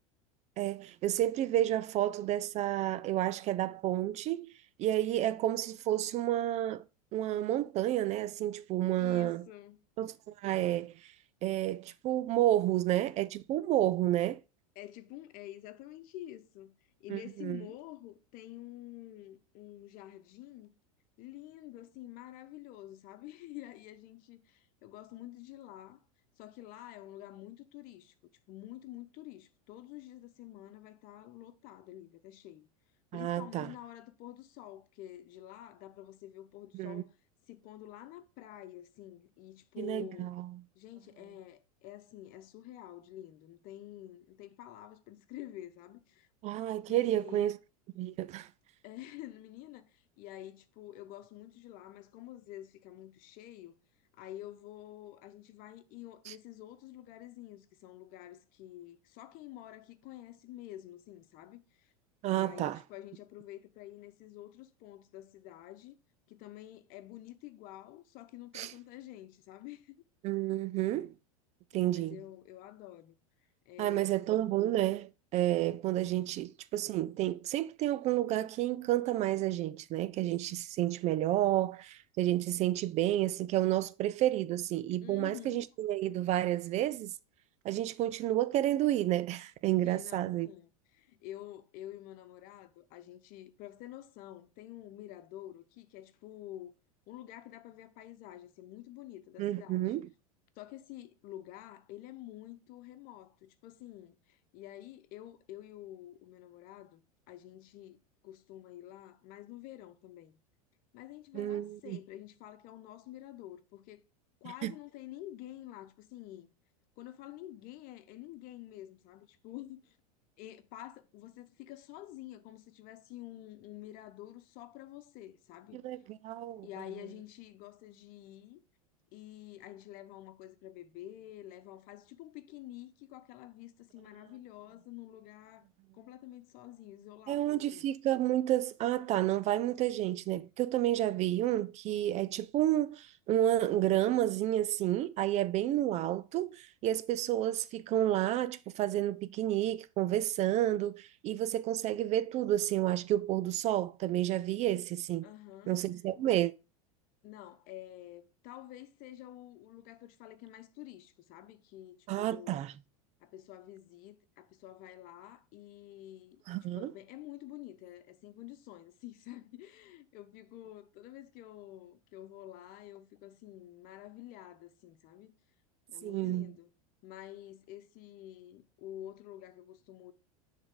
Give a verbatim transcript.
É, eu sempre vejo a foto dessa, eu acho que é da ponte, e aí é como se fosse uma, uma montanha, né? Assim, tipo uma, Isso. posso falar, é, é tipo morros, né? É tipo um morro, né? É tipo um, é exatamente isso. E nesse Uhum. morro tem um, um jardim lindo, assim, maravilhoso, sabe? E aí a gente, eu gosto muito de ir lá. Só que lá é um lugar muito turístico, tipo, muito, muito turístico. Todos os dias da semana vai estar lotado ali, vai estar cheio. Ah, tá. Principalmente na hora do pôr do sol, porque de lá dá pra você ver o pôr do sol Hum, se pondo lá na praia, assim. E que tipo, legal. gente, é, é assim, é surreal de lindo. Não tem, não tem palavras pra descrever, sabe? Ai, queria E, conhecer um dia. menina, e aí, tipo, eu gosto muito de lá, mas como às vezes fica muito cheio, aí eu vou, a gente vai em o- nesses outros lugarzinhos, que são lugares que só quem mora aqui conhece mesmo, assim, sabe? E Ah, tá. aí, tipo, a gente aproveita pra ir nesses outros pontos da cidade, que também é bonito igual, só que não tem tanta gente, sabe? Uhum, Mas entendi. eu, eu adoro. Ai, mas é É, tão bom, né? É, quando a gente, tipo assim, tem, sempre tem algum lugar que encanta mais a gente, né? Que a gente se sente melhor, que a gente se sente bem, assim, que é o nosso preferido, assim. E por mais que a uhum. gente tenha ido várias vezes, a gente continua querendo ir, né? É É, não, engraçado isso. sim. Eu, eu e meu namorado, a gente, pra você ter noção, tem um miradouro aqui que é tipo um lugar que dá pra ver a paisagem, assim, muito bonita da cidade. Uhum, Só que esse lugar, ele é muito remoto, tipo assim. E aí eu, eu e o, o meu namorado, a gente costuma ir lá, mas no verão também. Mas a gente vai lá uhum, sempre, a gente fala que é o nosso miradouro, porque quase não tem ninguém lá, tipo assim. Quando eu falo ninguém, é, é ninguém mesmo, sabe? Tipo, e passa, você fica sozinha, como se tivesse um, um miradouro só pra você, que sabe? legal. E aí a Aham. gente gosta de ir e a gente leva uma coisa pra beber, leva, faz tipo um piquenique com aquela vista assim maravilhosa num lugar completamente sozinho, É isolado onde assim. fica muitas. Ah, tá, não vai muita gente, né? Porque eu também já vi um que é tipo um, uma gramazinha assim, aí é bem no alto, e as pessoas ficam lá, tipo, fazendo piquenique, conversando, e você consegue ver tudo, assim. Eu acho que o pôr do sol também já vi esse, assim. Aham. Não sei se é o mesmo. Não, é, talvez seja o, o lugar que eu te falei que é mais turístico, sabe? Que Ah, tá. tipo a pessoa visita, a pessoa vai lá e, e, tipo, Aham. bem- é muito bonito, é, é sem condições, assim, sabe? Eu fico, toda vez que eu, que eu vou lá, eu fico, assim, maravilhada, assim, sabe? É muito Sim. lindo. Mas esse, o outro lugar que eu costumo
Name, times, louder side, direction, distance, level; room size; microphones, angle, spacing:
voice 1, 0.6-4.5 4.8-6.8 7.1-9.4 10.0-11.1 11.4-14.4 17.1-17.6 33.1-33.7 36.7-37.0 39.8-40.5 46.4-47.6 48.0-48.5 56.3-56.4 62.2-62.8 68.5-68.7 70.2-71.1 71.7-72.2 73.8-87.1 87.6-90.5 99.4-100.1 111.3-112.0 114.6-114.7 125.7-126.7 137.3-155.3 155.7-156.5 162.1-162.7 166.5-166.9 176.0-176.5, right 13 dB, 35° right, 0.4 m, -30 dB
voice 2, 9.0-9.8 14.8-16.7 17.0-20.7 21.2-26.0 26.3-32.7 33.1-37.1 37.5-40.3 40.7-46.3 46.9-47.4 48.8-53.8 54.2-61.9 62.3-66.0 66.3-70.0 71.7-73.1 73.6-74.1 85.0-85.7 89.8-96.7 97.1-99.9 100.6-107.0 107.3-108.0 108.2-110.4 110.9-114.0 114.4-116.5 117.0-120.0 120.4-125.8 126.6-128.6 129.1-135.7 135.9-137.9 155.2-155.8 156.2-156.3 157.2-162.6 163.2-166.4 166.7-175.3 175.9-176.7 177.0-180.1, left 14 dB, 50° left, 1.0 m, -49 dB
9.9 x 3.7 x 3.8 m
hypercardioid pair, 100°, 19 cm